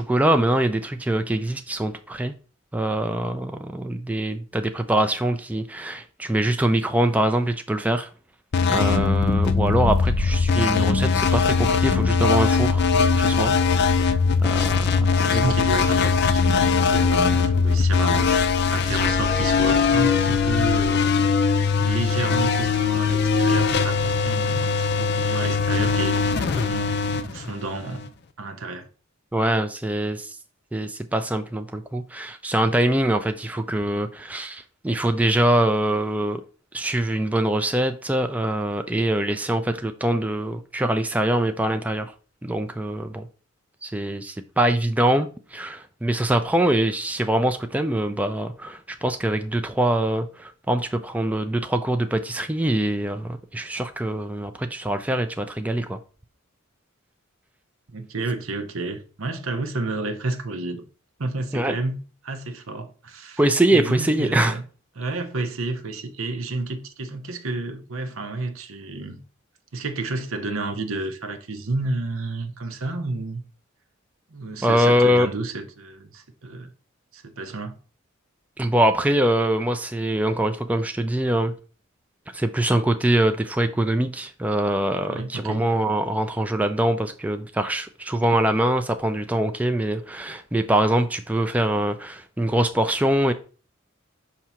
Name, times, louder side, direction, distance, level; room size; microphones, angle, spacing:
voice 1, 0.0-2.3 2.7-8.1 8.7-12.8 13.2-13.6 14.0-15.4 29.3-30.4 30.7-36.4 36.7-42.1 42.4-43.3 43.8-56.0 61.5-61.8 63.4-64.6 74.6-75.3 78.6-81.5 82.3-93.3, right 1 dB, 5° right, 0.3 m, -23 dB
sound 1, 8.5-28.1, left 5 dB, 55° left, 0.5 m, -21 dB
sound 2, 9.9-21.4, equal, 20° right, 1.0 m, -36 dB
voice 2, 15.0-18.3 18.7-21.0 21.8-28.1 28.4-28.9 57.9-60.8 61.2-63.4 63.7-64.6 65.0-69.2 69.7-73.4 74.3-76.7 77.1-77.8 85.1-85.6, right 3 dB, 85° right, 0.8 m, -30 dB
5.9 x 2.8 x 5.6 m
head